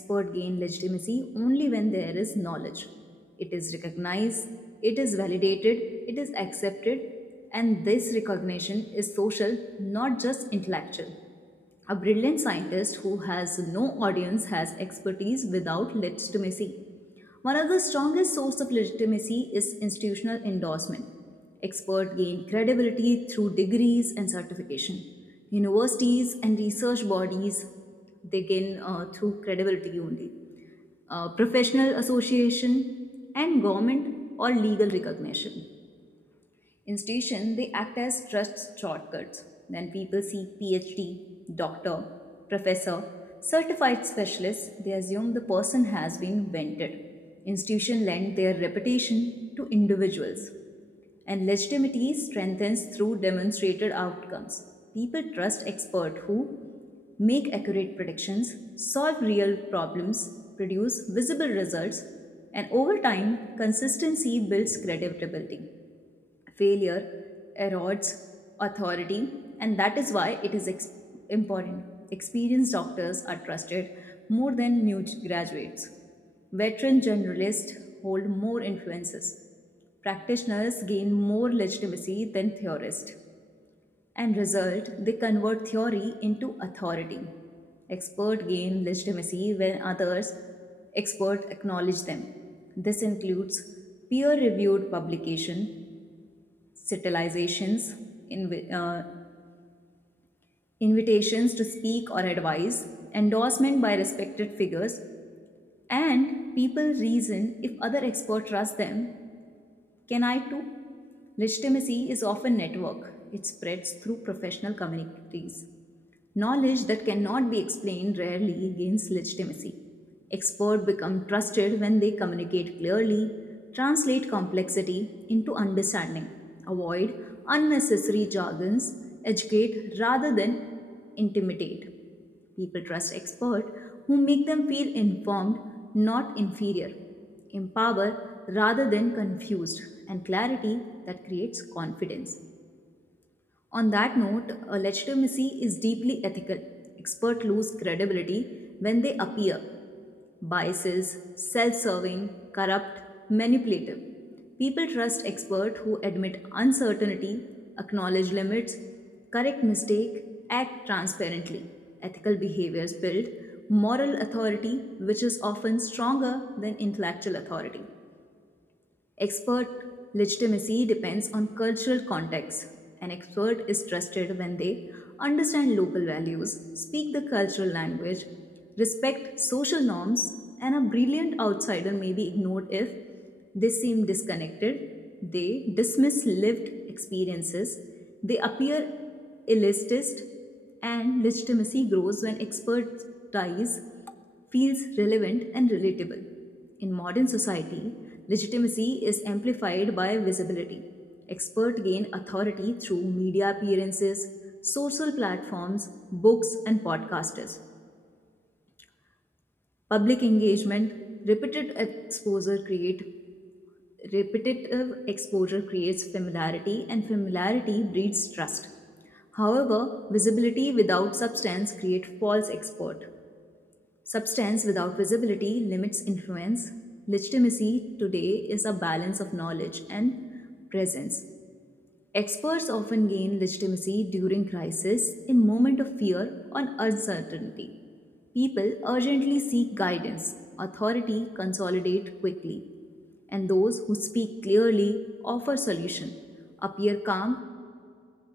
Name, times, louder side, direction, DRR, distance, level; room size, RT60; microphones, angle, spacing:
voice 1, 0.0-2.9 3.4-4.5 4.8-7.0 7.5-11.2 11.9-16.7 17.4-21.1 21.6-25.0 25.5-27.6 28.3-30.3 31.1-32.9 33.3-34.1 34.4-35.6 36.9-39.4 39.7-41.2 41.5-42.1 42.5-43.1 43.4-46.9 47.4-50.4 51.3-54.6 54.9-56.5 57.2-60.3 60.6-62.0 62.5-65.6 66.6-67.1 67.6-68.2 68.6-70.8 71.3-71.8 72.1-75.9 76.5-77.8 78.0-79.3 80.0-83.0 84.2-87.3 87.9-90.3 90.9-92.3 92.8-93.6 94.1-95.7 96.9-98.0 98.3-99.1 100.8-102.8 103.1-105.0 105.9-109.2 110.1-110.7 111.4-115.1 115.3-115.6 116.3-119.7 120.3-123.3 123.7-126.3 126.7-128.9 129.2-130.7 131.2-131.8 132.6-135.6 135.9-136.9 137.5-138.2 138.5-142.3 143.7-146.6 147.0-148.4 148.8-149.6 150.4-152.3 152.5-152.9 153.3-154.0 154.6-157.4 157.8-158.8 159.3-160.2 160.5-161.6 162.0-163.3 163.7-167.9 169.2-169.7 170.1-172.7 173.0-178.2 178.8-180.3 180.6-182.9 183.5-184.8 185.2-186.7 187.0-187.7 188.2-188.9 189.5-190.1 190.8-192.9 193.3-193.8 194.5-196.3 196.8-198.0 198.3-200.8 201.3-204.3 204.6-205.9 206.1-207.6 209.9-213.1 214.0-218.7 219.3-223.0 224.1-226.7 227.1-230.2 230.7-231.2 232.1-237.7 238.3-240.3 240.6-242.6 243.3-245.0 245.2-246.1 246.6-247.4, left 1 dB, 10° left, 9 dB, 0.9 m, -27 dB
21.5 x 18.0 x 8.2 m, 2.3 s
head